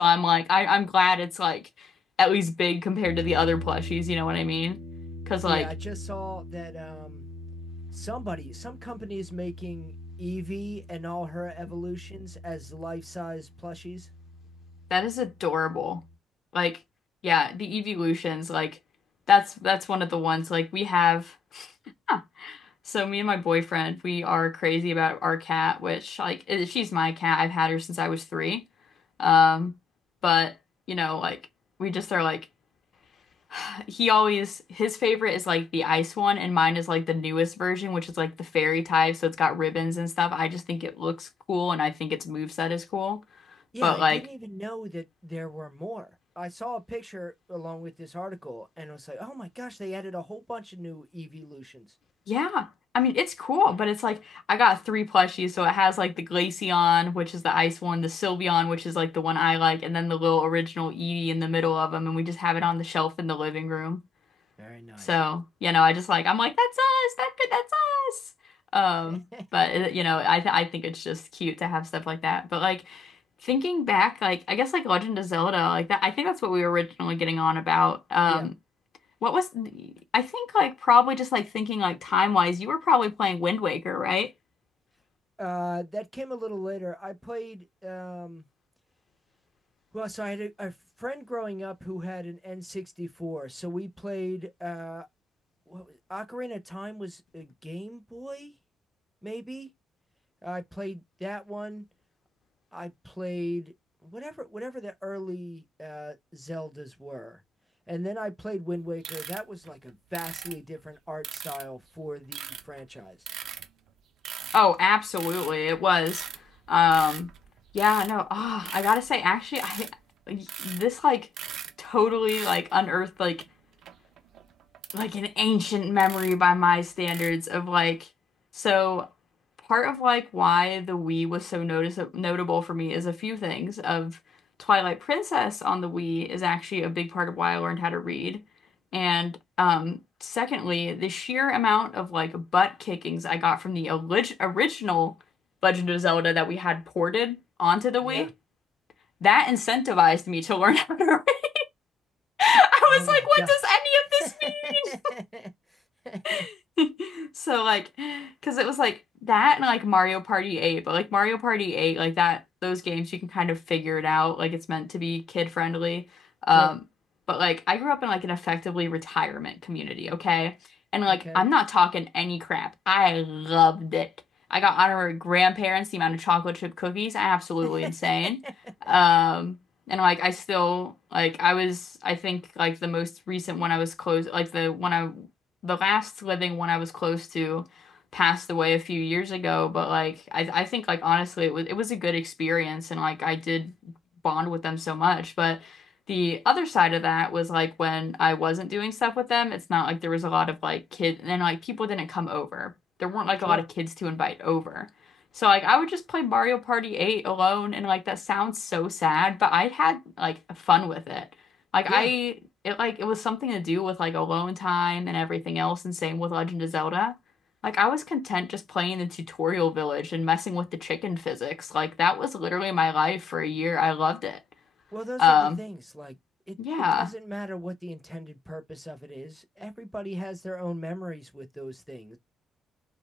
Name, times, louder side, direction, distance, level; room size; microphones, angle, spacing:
voice 1, 0.0-1.6 2.2-4.8 5.3-5.7 14.9-16.0 16.5-16.8 17.2-18.8 19.3-21.7 22.1-28.6 29.2-29.7 30.2-30.5 30.9-31.4 31.8-32.4 33.5-43.2 43.8-44.2 52.3-52.7 52.9-64.0 65.0-68.2 68.7-69.2 69.5-73.1 73.4-78.5 79.2-84.3 114.5-116.2 116.7-117.3 117.7-119.9 120.3-121.3 121.8-123.4 124.9-128.1 128.5-129.1 129.7-134.2 134.6-138.4 138.9-145.1 145.6-148.3 149.2-151.7 152.4-154.9 156.2-156.5 156.8-166.0 166.4-166.8 167.3-170.5 170.9-174.1 174.5-178.4 178.9-179.6 179.9-185.3 185.6-187.6 188.1-193.7 194.2-195.8 196.1-202.7 203.0-204.9 205.4-210.4 210.7-211.3 211.7-212.3 212.6-217.2 217.6-224.4 225.2-225.6 226.6-227.1, left 6 dB, 60° left, 0.5 m, -25 dB
sound 1, 3.0-16.1, left 1 dB, 85° left, 0.8 m, -41 dB
voice 2, 5.4-7.3 7.9-14.1 43.7-46.1 46.4-51.9 64.6-65.1 69.1-69.7 78.3-78.5 85.4-88.4 89.9-95.1 95.7-98.5 99.2-99.7 100.4-101.9 102.7-103.7 104.0-107.4 107.9-113.2 148.0-148.3 152.9-153.8 154.2-156.4 166.5-166.7 171.1-171.4 177.6-178.9 203.5-203.6 211.9-212.1 224.9-226.2 226.5-232.2, equal, ahead, 0.4 m, -37 dB
sound 2, 109.0-110.6 111.2-111.6 112.3-112.8 113.3-113.9 114.2-114.8 115.2-118.2 118.5-119.2 119.5-119.9 120.3-121.0 121.2-121.9 122.1-122.8 123.4-123.5 123.8-125.1 125.4-125.5 125.9-126.5 127.1-127.3, right 8 dB, 75° right, 0.3 m, -39 dB
2.5 x 2.1 x 3.0 m
cardioid pair, 90°, 0 cm